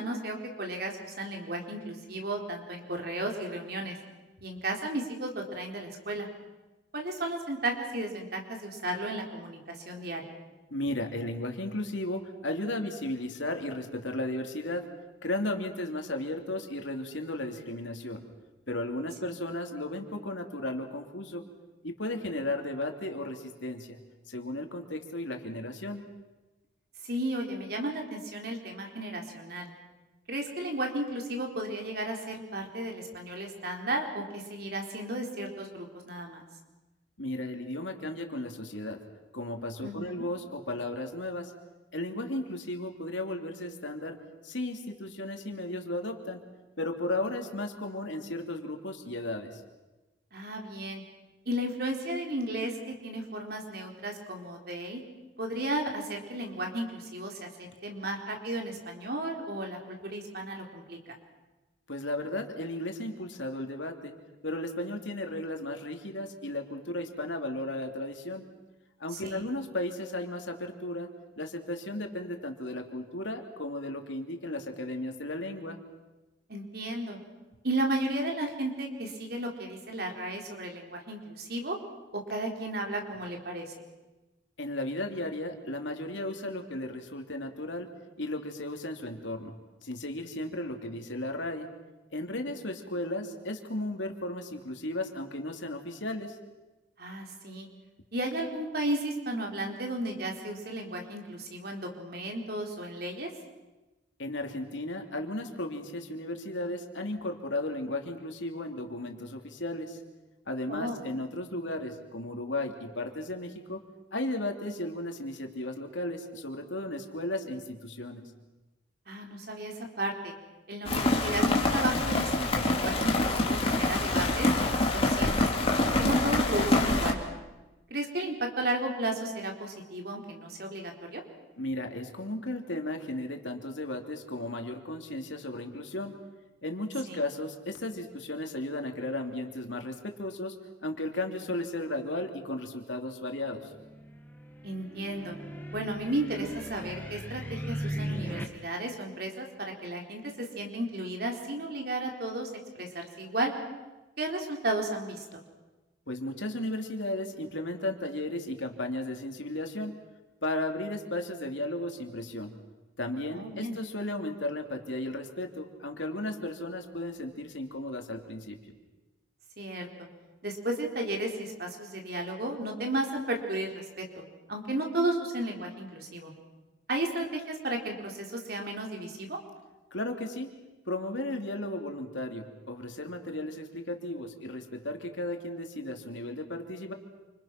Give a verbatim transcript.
hermanos veo que colegas usan lenguaje inclusivo tanto en correos y reuniones, y en casa mis hijos lo traen de la escuela. ¿Cuáles son las ventajas y desventajas de usarlo en la comunicación diaria? Mira, el lenguaje inclusivo ayuda a visibilizar y respetar la diversidad, creando ambientes más abiertos y reduciendo la discriminación, pero algunas personas lo ven poco natural o confuso y puede generar debate o resistencia, según el contexto y la generación. Sí, oye, me llama la atención el tema generacional. ¿Crees que el lenguaje inclusivo podría llegar a ser parte del español estándar o que seguirá siendo de ciertos grupos nada más? Mira, el idioma cambia con la sociedad, como pasó con el Ujú. voz o palabras nuevas. El lenguaje inclusivo podría volverse estándar si instituciones y medios lo adoptan, pero por ahora es más común en ciertos grupos y edades. Ah, bien. ¿Y la influencia del inglés que tiene formas neutras como they podría hacer que el lenguaje inclusivo se acepte más rápido en español o la cultura hispana lo complica? Pues la verdad, el inglés ha impulsado el debate, pero el español tiene reglas más rígidas y la cultura hispana valora la tradición. Aunque en Sí. algunos países hay más apertura, la aceptación depende tanto de la cultura como de lo que indiquen las academias de la lengua. Entiendo. ¿Y la mayoría de la gente que sigue lo que dice la R A E sobre el lenguaje inclusivo o cada quien habla como le parece? En la vida diaria, la mayoría usa lo que le resulte natural y lo que se usa en su entorno, sin seguir siempre lo que dice la R A E. En redes o escuelas es común ver formas inclusivas aunque no sean oficiales. Ah, sí. ¿Y hay algún país hispanohablante donde ya se use el lenguaje inclusivo en documentos o en leyes? En Argentina, algunas provincias y universidades han incorporado el lenguaje inclusivo en documentos oficiales. Además, en Oh, otros lugares, como Uruguay y partes de México, hay debates y algunas iniciativas locales, sobre todo en escuelas e instituciones. ah, no sabía esa parte. ¿En la universidad tu trabajo sientes que el lenguaje inclusivo genera debates o sientes que de todos modos lo usan igual? ¿Crees que el impacto a largo plazo será positivo aunque no sea obligatorio? Mira, es común que el tema genere tantos debates como mayor conciencia sobre inclusión. En muchos Sí. casos, estas discusiones ayudan a crear ambientes más respetuosos, aunque el cambio suele ser gradual y con resultados variados. Entiendo. Bueno, a mí me interesa saber qué estrategias usan universidades o empresas para que la gente se sienta incluida sin obligar a todos a expresarse igual. ¿Qué resultados han visto? Pues muchas universidades implementan talleres y campañas de sensibilización para abrir espacios de diálogo sin presión. También Oh, esto bien. suele aumentar la empatía y el respeto, aunque algunas personas pueden sentirse incómodas al principio. Cierto. Después de talleres y espacios de diálogo, noté más apertura y respeto, aunque no todos usen lenguaje inclusivo. ¿Hay estrategias para que el proceso sea menos divisivo? Claro que sí, promover el diálogo voluntario, ofrecer materiales explicativos y respetar que cada quien decida su nivel de participación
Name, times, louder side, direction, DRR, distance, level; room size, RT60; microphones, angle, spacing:
voice 1, 0.0-4.0 4.4-6.3 6.9-10.3 27.0-29.7 30.3-36.4 39.8-40.3 50.3-51.0 51.5-55.0 55.4-61.1 69.1-69.4 76.5-77.2 77.6-81.8 82.1-83.7 97.0-97.7 98.1-103.3 110.7-111.0 119.1-120.3 120.7-125.5 125.8-127.2 127.9-131.2 137.0-137.2 144.6-145.4 145.7-152.5 152.7-153.5 154.2-155.4 163.3-163.8 169.6-170.1 170.4-176.3 176.9-179.4, right 1 dB, 55° right, 2 dB, 4.1 m, -34 dB
voice 2, 10.7-14.8 15.2-18.2 18.7-21.4 21.8-24.0 24.3-26.0 37.2-39.0 39.3-41.5 41.9-44.2 44.4-46.4 46.8-49.6 61.9-64.1 64.4-68.4 69.0-71.1 71.4-75.8 84.6-87.9 88.2-89.5 89.8-91.7 92.1-96.4 104.2-110.0 110.5-113.8 114.1-118.2 131.6-136.1 136.6-140.5 140.8-143.7 156.1-159.9 160.4-162.5 163.0-168.6 179.9-180.5 180.9-186.9, left 1 dB, 85° left, 4 dB, 3.1 m, -35 dB
Rain, 120.9-127.1, left 2 dB, 30° left, 2.8 m, -26 dB
sound 1, 143.6-148.4, equal, 10° left, 2.1 m, -38 dB
28.5 x 27.0 x 6.0 m, 1.1 s
head